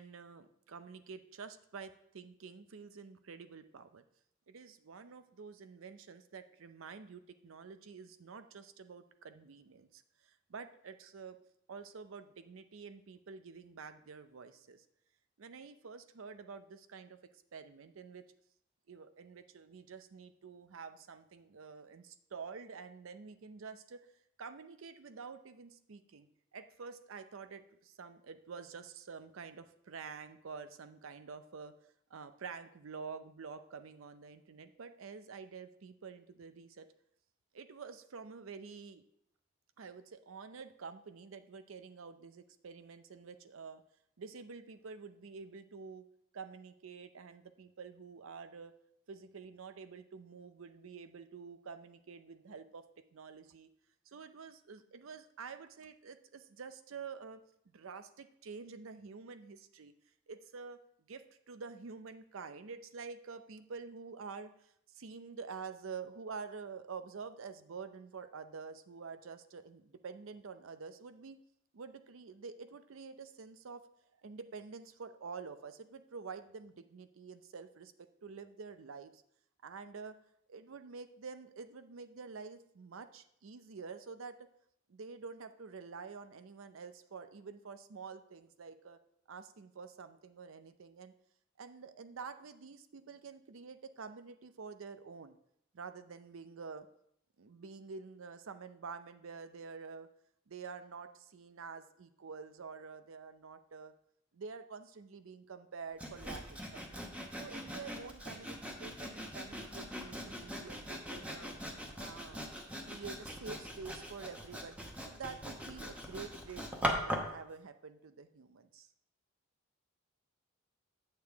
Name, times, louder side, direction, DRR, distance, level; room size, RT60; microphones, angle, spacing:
voice 1, 0.0-4.0 4.5-11.4 11.7-14.8 15.4-17.2 17.5-18.2 18.9-24.1 24.4-31.7 32.1-36.9 37.5-39.0 39.8-43.8 44.2-46.1 46.3-48.7 49.1-52.9 53.1-53.7 54.1-57.4 57.7-59.9 60.3-60.8 61.1-71.4 71.7-73.8 74.2-79.2 79.6-80.2 80.5-84.4 84.9-89.0 89.3-91.1 91.6-95.4 95.7-96.9 97.4-100.1 100.5-103.9 104.3-111.6 112.0-112.6 112.8-118.9, right 5 dB, 75° right, 11 dB, 0.5 m, -48 dB
Sawing, 106.0-117.4, equal, 5° right, 0.8 m, -41 dB
8.4 x 6.8 x 3.4 m, 0.71 s
head